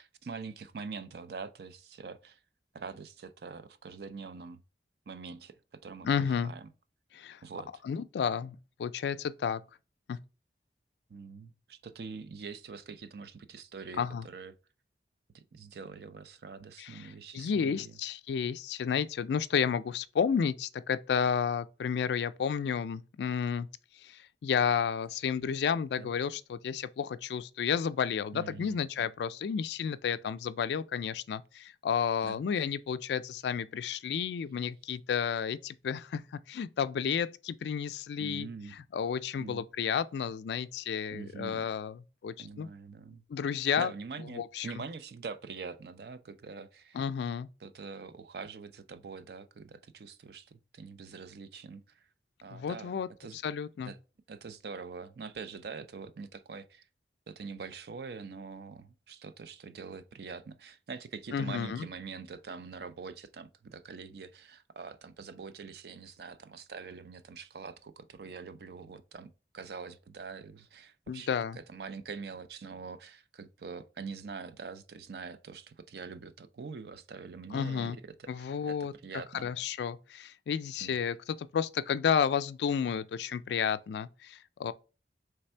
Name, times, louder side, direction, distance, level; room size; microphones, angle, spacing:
voice 1, 0.0-2.4 2.7-4.6 5.1-6.7 7.4-7.7 11.1-14.5 15.3-18.0 26.0-26.1 28.3-29.1 32.2-32.4 38.2-38.8 39.4-39.6 41.1-41.7 42.4-43.2 43.8-47.0 47.6-52.0 52.4-53.4 53.9-54.0 54.3-56.8 57.3-77.9 78.2-79.5 80.8-80.9, right 5 dB, 60° right, 0.4 m, -44 dB
voice 2, 6.0-6.5 7.1-7.4 7.8-9.6 10.1-10.2 14.0-14.3 16.8-23.7 24.0-42.7 43.3-43.9 44.3-44.7 46.9-47.5 52.5-53.9 61.3-61.9 71.1-71.6 77.5-78.0 78.3-78.9 79.3-84.7, left 7 dB, 70° left, 0.3 m, -32 dB
3.4 x 3.3 x 4.3 m
head